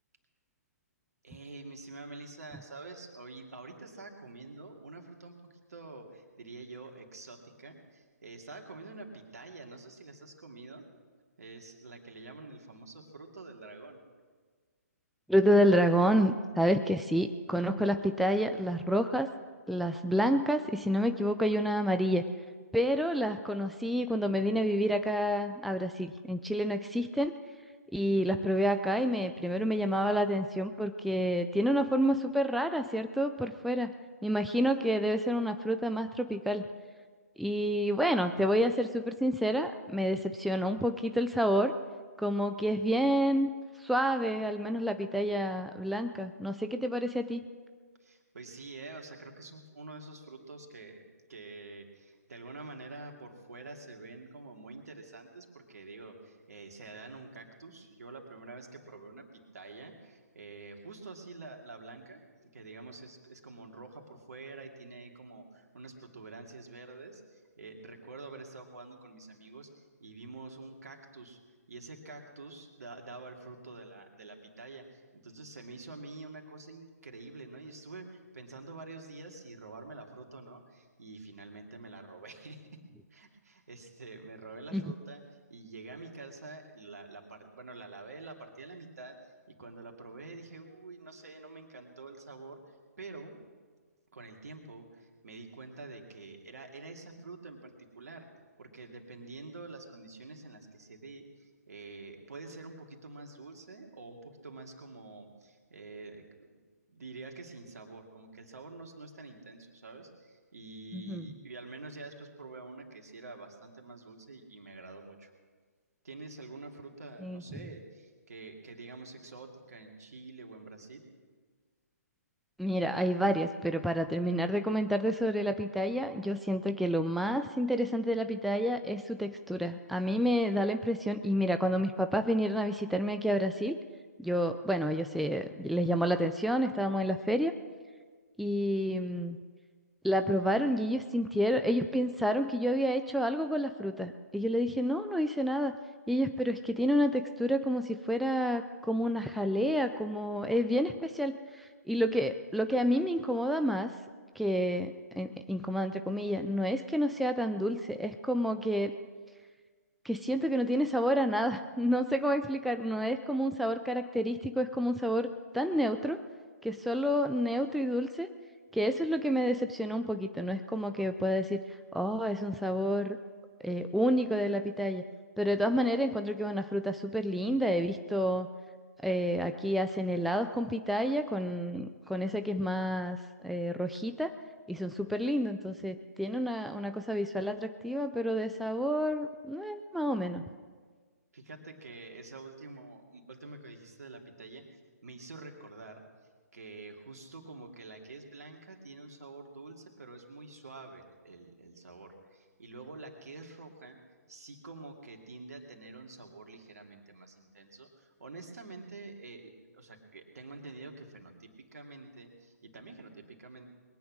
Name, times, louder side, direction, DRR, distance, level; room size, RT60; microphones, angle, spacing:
voice 1, 1.2-10.8 11.4-14.0 48.0-71.4 71.7-82.6 83.1-85.2 85.5-89.2 89.5-93.4 94.1-106.5 106.9-115.3 116.0-121.1 191.3-196.0 196.5-204.0 204.3-213.7, right 3 dB, 70° right, 3 dB, 2.5 m, -47 dB
voice 2, 15.3-19.3 19.7-22.2 22.7-27.4 27.9-33.9 34.2-36.7 37.4-41.7 42.2-43.5 43.8-47.4 84.7-84.9 110.9-111.3 117.2-117.4 122.6-133.8 134.2-137.5 138.4-139.4 140.0-145.8 146.1-153.9 154.4-158.9 160.0-166.2 166.6-168.3 168.7-171.6 171.9-173.2 173.6-175.0 175.4-178.5 179.0-183.2 183.4-184.3 184.7-190.4, equal, ahead, 7 dB, 0.4 m, -29 dB
21.5 x 9.4 x 6.3 m, 1.5 s
figure-of-eight pair, 135°, 9 cm